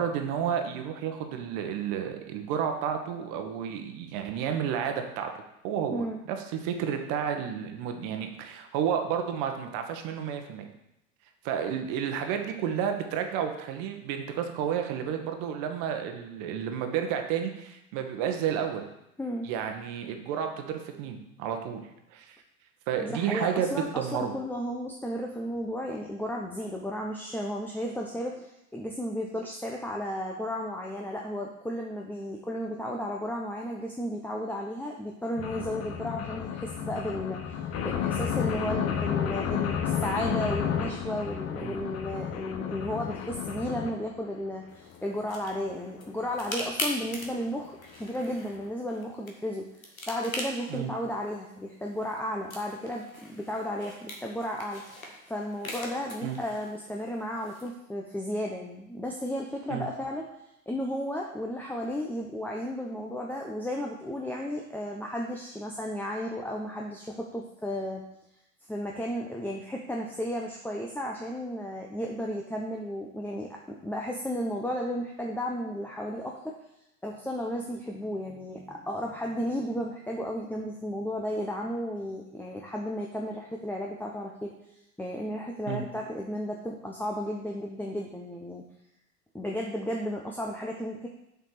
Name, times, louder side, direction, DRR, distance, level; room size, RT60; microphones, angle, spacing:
voice 1, 0.0-5.3 5.6-10.7 11.4-18.8 19.4-21.8 22.1-22.3 22.9-23.7 24.0-24.3 41.6-41.8 50.7-50.9 56.2-56.4 59.7-59.9 85.7-85.8, right 8 dB, 50° right, 5 dB, 1.4 m, -31 dB
voice 2, 5.9-6.2 19.2-19.5 23.0-24.1 24.3-49.7 50.1-54.8 55.3-60.3 60.7-68.0 68.7-76.6 77.0-84.5 85.0-88.6 89.3-91.1, equal, 5° left, -1 dB, 1.0 m, -34 dB
sound 1, 35.4-43.9 44.5-44.6 44.9-45.0 45.3-45.4 45.6-45.7 46.0-46.1 46.8-46.9 47.2-47.3 47.6-47.7 47.9-48.0 48.3-48.4, left 8 dB, 35° left, 1.1 m, -31 dB
sound 2, 44.7-57.7, left 1 dB, 85° left, 1.6 m, -41 dB
7.0 x 5.3 x 6.6 m, 0.85 s
figure-of-eight pair, 75°, 40 cm